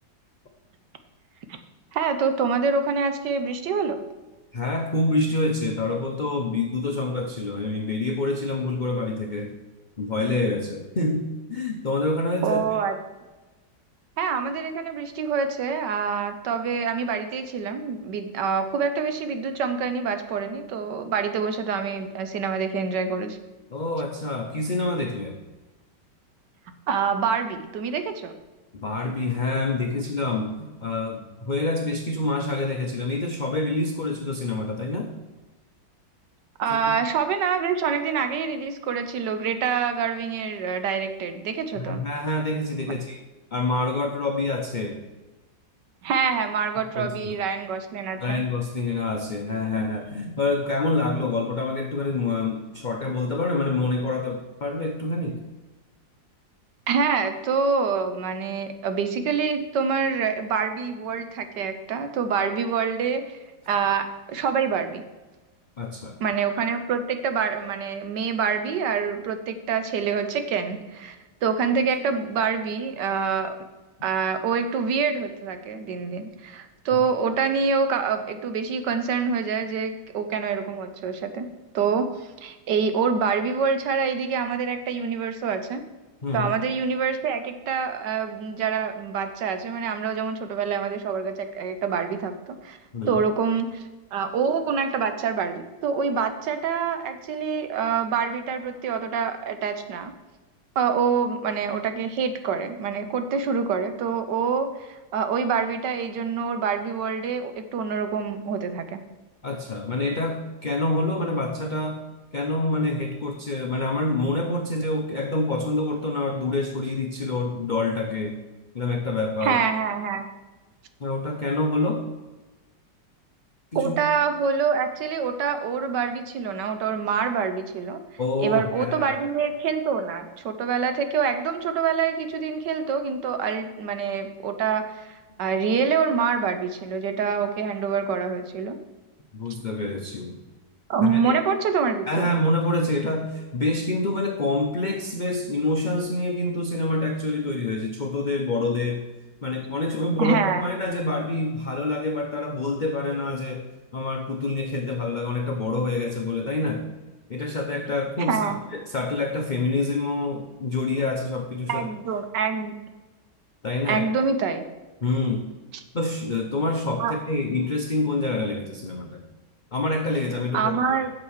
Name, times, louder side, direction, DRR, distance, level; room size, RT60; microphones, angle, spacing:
voice 1, 1.9-4.0 12.4-12.9 14.2-23.4 26.9-28.3 36.6-42.0 46.0-48.4 56.9-63.4 63.7-65.0 66.2-71.2 71.4-73.5 74.0-81.5 81.7-85.8 86.3-92.8 93.1-93.8 94.1-100.1 100.7-109.0 119.4-120.3 123.7-128.0 128.4-138.8 140.9-142.3 150.2-150.7 158.3-158.6 161.7-162.7 163.9-164.6 167.0-167.2 170.5-171.1, right 6 dB, 70° right, 8 dB, 1.5 m, -26 dB
voice 2, 4.5-9.5 10.0-12.6 23.7-25.4 28.7-35.1 36.7-36.8 41.8-43.2 43.5-45.0 46.9-47.3 48.2-55.4 65.8-66.2 76.9-77.0 86.2-86.5 92.9-93.2 109.4-112.0 112.3-118.4 118.7-119.6 121.0-122.1 123.7-123.9 128.2-129.1 139.3-140.4 141.0-141.3 142.1-149.0 149.4-153.6 153.9-156.9 157.3-158.4 158.7-161.9 163.6-164.0 165.0-165.5 165.9-169.3 169.7-171.0, left 2 dB, 40° left, 2 dB, 0.6 m, -27 dB
8.8 x 6.8 x 6.4 m, 1.2 s
omnidirectional pair, 1.9 m